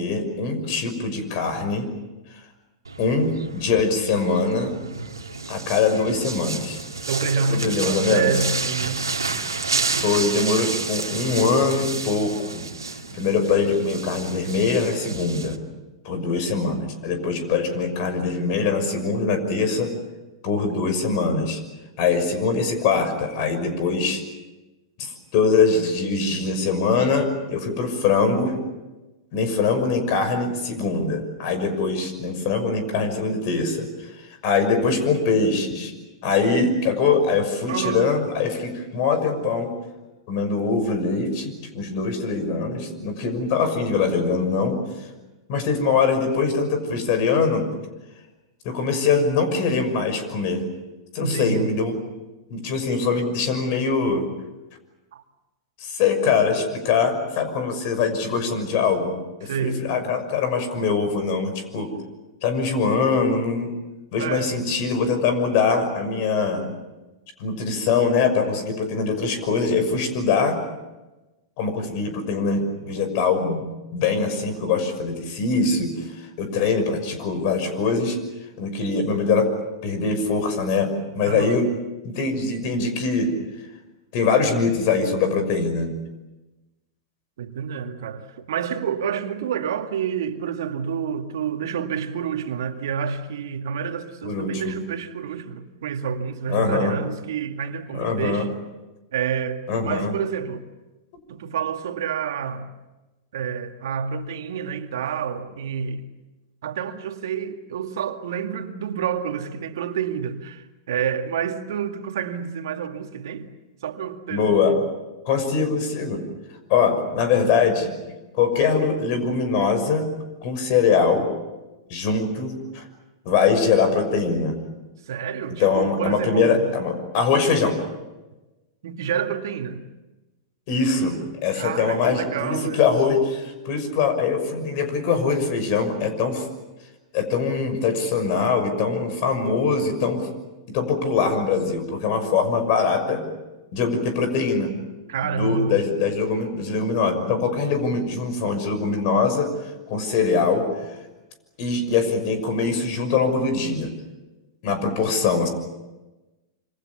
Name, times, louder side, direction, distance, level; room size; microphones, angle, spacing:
voice 1, 0.0-1.9 3.0-4.8 5.5-6.9 7.5-8.4 10.0-12.6 13.1-15.6 16.0-19.9 20.4-21.6 22.0-24.2 25.0-28.6 29.3-33.9 34.4-35.9 36.2-39.7 40.3-44.8 45.5-47.6 48.6-50.6 51.1-52.0 52.5-54.3 55.8-61.9 62.4-63.7 64.1-66.7 67.4-70.6 71.6-73.6 73.9-76.1 76.4-78.2 78.6-79.5 79.8-81.7 82.0-83.3 84.1-85.9 94.2-94.8 96.5-97.0 97.9-98.4 99.7-100.2 114.3-114.7 115.3-116.2 116.7-117.9 118.3-120.1 120.4-121.3 121.9-122.9 123.2-124.6 125.6-127.8 130.7-136.5 137.1-140.3 140.7-143.2 143.7-144.7 145.2-149.5 149.9-150.9 151.6-153.9 154.6-155.5, left 5 dB, 50° left, 6.2 m, -22 dB
sound 1, 2.8-15.6, right 4 dB, 90° right, 2.1 m, -30 dB
voice 2, 7.1-9.1 37.7-38.1 51.2-51.7 55.1-55.2 59.4-59.9 64.2-64.7 81.2-81.7 87.4-98.5 99.1-100.7 101.3-102.7 103.3-106.1 106.6-113.5 113.8-114.8 125.0-126.7 127.3-127.5 128.8-129.9 131.5-132.8 145.1-145.8, right 6 dB, 65° right, 2.0 m, -28 dB
27.0 x 26.0 x 7.2 m
hypercardioid pair, 100°, 2 cm